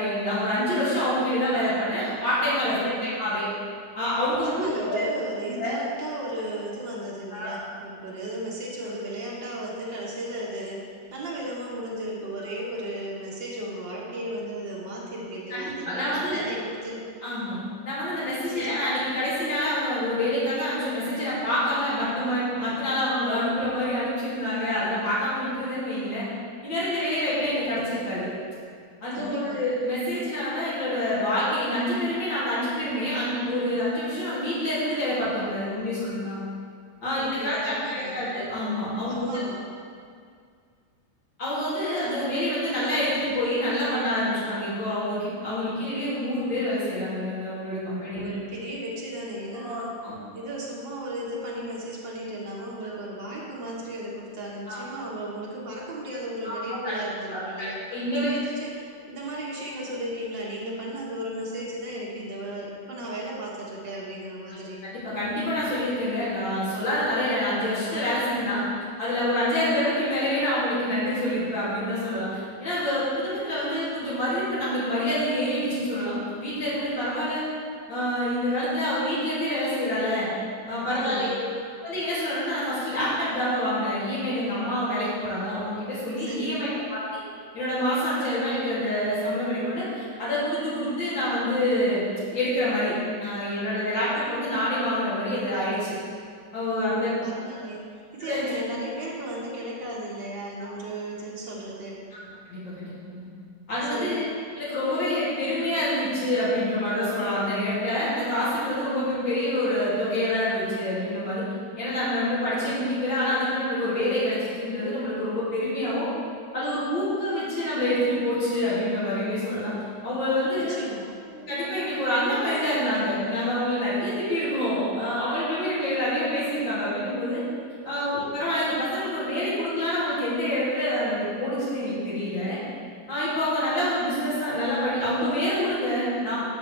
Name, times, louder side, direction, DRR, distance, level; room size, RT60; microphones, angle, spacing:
voice 1, 0.0-3.5 3.9-5.1 5.6-5.7 7.3-7.7 15.5-16.5 17.2-26.2 26.6-28.3 29.0-36.4 37.0-39.3 41.4-48.2 49.5-50.2 54.7-54.8 56.4-56.5 56.8-56.9 57.3-58.3 64.8-68.6 69.0-77.4 77.9-80.3 80.7-81.5 81.8-87.0 87.5-92.0 92.3-96.0 96.5-97.1 97.5-97.6 98.2-98.6 100.6-100.7 102.5-103.3 103.7-104.3 104.6-111.4 111.8-116.1 116.5-119.7 120.0-120.8 121.3-127.4 127.8-132.6 133.1-136.4, left 1 dB, 85° left, -12 dB, 3.5 m, -27 dB
voice 2, 2.7-3.1 4.4-10.8 11.1-17.0 18.5-18.8 29.1-29.6 37.2-38.2 39.1-39.6 48.1-50.0 50.3-57.8 58.1-64.8 81.0-81.5 86.2-86.6 96.8-97.9 98.1-102.0 103.9-104.1 120.6-121.1, right 1 dB, 75° right, -4 dB, 2.2 m, -35 dB
11.0 x 6.7 x 3.3 m, 2.1 s
omnidirectional pair, 2.0 m